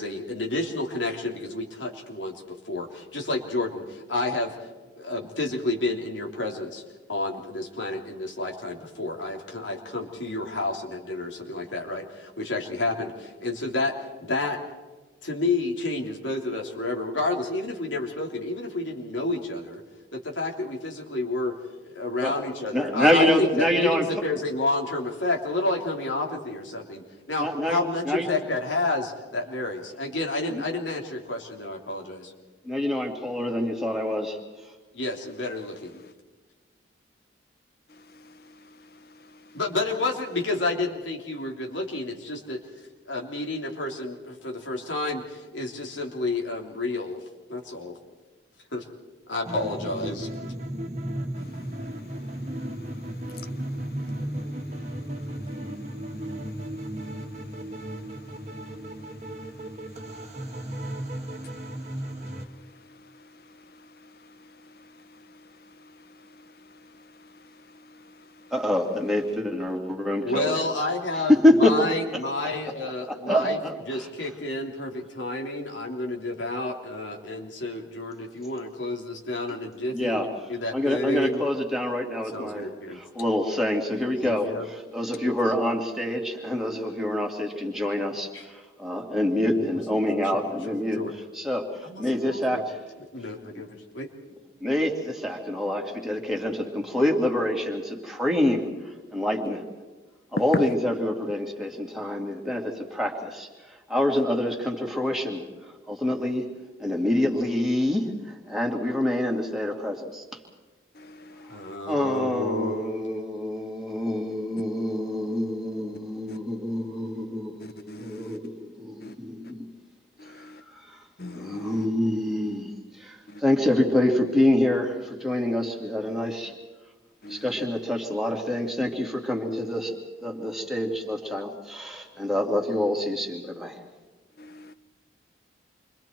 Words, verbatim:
an additional connection because we touched once before. Just like Jordan, I have uh, physically been in your presence on this planet in this lifetime before. I have come, I've come to your house and had dinner or something like that, right? Which actually happened. And so that, that to me, changes both of us forever, regardless, even if we never spoken, even if we didn't know each other, that the fact that we physically were around each other, now, now you know, now you know that there's a long-term effect, a little like homeopathy or something. Now, now how much now effect you, that has, that varies. Again, I didn't, I didn't answer your question, though. I apologize. Now you know I'm taller than you thought I was. Yes, and better looking. But but it wasn't because I didn't think you were good looking. It's just that uh, meeting a person for the first time is just simply um, real. That's all. I apologize. Uh-oh, that may have been in our room. Well, I have my, my uh, life just kicked in, perfect timing. I'm going to dip out. Uh, and so, Jordan, if you want to close this down on a jiffy, yeah, I'm going to I'm going to close it down right now with my little saying. So here we go. Those of you who are on stage and those of you who are off stage can join us uh, and mute and oming out and mute. So, may this act. No, wait. May this act and all acts be dedicated unto the complete liberation and supreme enlightenment of all beings everywhere pervading space and time. May the benefits of practice, ours and others, come to fruition, ultimately and immediately, and we remain in the state of presence. Um. Thanks everybody for being here, for joining us. We had a nice discussion that touched a lot of things. Thank you for coming to this, the, the stage, Love Child. And uh, love you all. See you soon. Bye-bye.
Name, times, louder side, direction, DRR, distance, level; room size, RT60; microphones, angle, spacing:
voice 1, 0.0-4.5 5.0-6.8 7.1-13.9 14.2-14.6 15.2-19.8 20.1-21.6 21.8-32.3 34.9-36.0 39.5-42.6 43.1-47.2 47.5-47.9 48.7-48.8 49.3-50.3 70.2-71.3 71.6-73.6 73.9-81.4 82.3-83.0 84.2-84.6 88.3-88.4 89.5-89.7 90.3-90.4 90.9-91.1 91.8-92.6 93.1-94.1 111.5-113.7, left 2 dB, 85° left, 1 dB, 3.3 m, -30 dB
voice 2, 22.7-24.0 27.4-27.8 28.1-28.3 30.5-30.6 32.6-34.4 68.5-70.5 71.4-71.7 73.3-74.0 79.9-80.3 80.7-84.5 84.9-91.0 91.3-92.7 94.6-98.7 99.1-99.7 100.3-105.4 105.9-106.4 106.8-110.2 111.9-119.7 120.4-120.5 120.9-121.0 121.3-122.7 123.0-126.5 127.3-129.9 130.2-133.8, left 1 dB, ahead, -1 dB, 2.7 m, -26 dB
sound 1, 49.4-62.5, right 1 dB, 40° right, 1.6 m, -35 dB
voice 3, 117.6-118.4 119.0-119.1 121.2-121.9 127.2-127.4 134.4-134.7, equal, 55° left, 13 dB, 0.9 m, -40 dB
28.5 x 25.0 x 4.6 m, 1.2 s
head